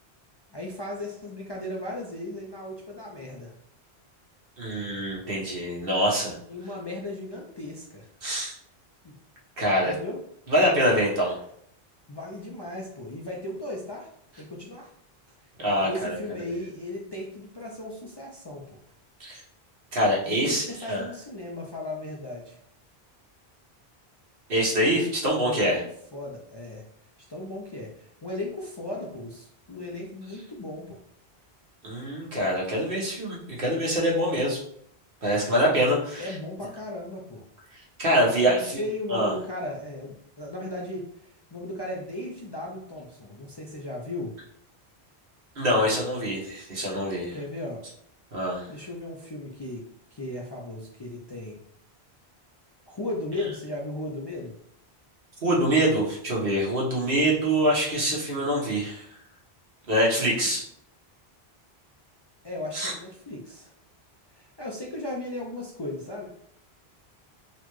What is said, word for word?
Aí faz essa brincadeira várias vezes, aí na última dá merda. Hum, entendi. Nossa, E uma merda gigantesca. cara, Entendeu? vale a pena ver então. Vale demais, pô. E vai ter o dois, tá? Tem que continuar. Ah, Esse cara, filme cara. aí, ele tem tudo pra ser uma sucessão, pô. Cara, Eu queria que esse. saísse no ah, cinema, falar a verdade. Esse daí, de tão bom que é. Foda, é. De tão bom que é. Um elenco foda, pô. Um elenco muito bom, pô. Hum, cara, eu quero ver esse filme. Eu quero ver se ele é bom mesmo. Parece que vale a pena. É bom pra caramba, pô. Cara, Eu via. achei o nome do Ah, cara. É, na verdade, o nome do cara é David W. Thompson. Não sei se você já viu. não, esse eu não vi. Esse eu não vi. Quer ver, ó? Ah, Deixa eu ver um filme que, que é famoso, que ele tem. Rua do Medo, você já viu Rua do Medo? Rua do Medo? Deixa eu ver. Rua do Medo, acho que esse filme eu não vi. Na Netflix. É, eu acho que é do Netflix. É, eu sei que eu já vi ele em algumas coisas, sabe?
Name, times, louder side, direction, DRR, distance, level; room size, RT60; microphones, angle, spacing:
voice 1, 0.5-3.5 6.5-8.1 9.0-9.1 9.8-10.2 12.1-14.1 14.4-14.9 15.8-18.7 20.3-22.6 25.4-25.7 26.1-26.9 27.3-31.0 36.2-37.4 38.4-41.0 41.5-44.3 47.3-47.8 48.7-49.8 50.1-51.6 52.9-54.5 62.4-63.7 64.3-66.3, left 1 dB, 40° left, -2 dB, 0.4 m, -36 dB
voice 2, 4.6-6.4 8.2-8.5 9.6-9.9 10.5-11.3 15.6-16.2 16.5-16.6 19.2-19.4 19.9-21.0 24.5-25.8 31.8-34.6 35.2-36.4 38.0-38.8 39.1-39.3 45.6-47.4 48.3-48.7 55.4-59.0 59.9-60.6 62.7-62.9, equal, 60° right, -4 dB, 1.3 m, -24 dB
4.0 x 2.2 x 3.0 m, 0.69 s
omnidirectional pair, 1.1 m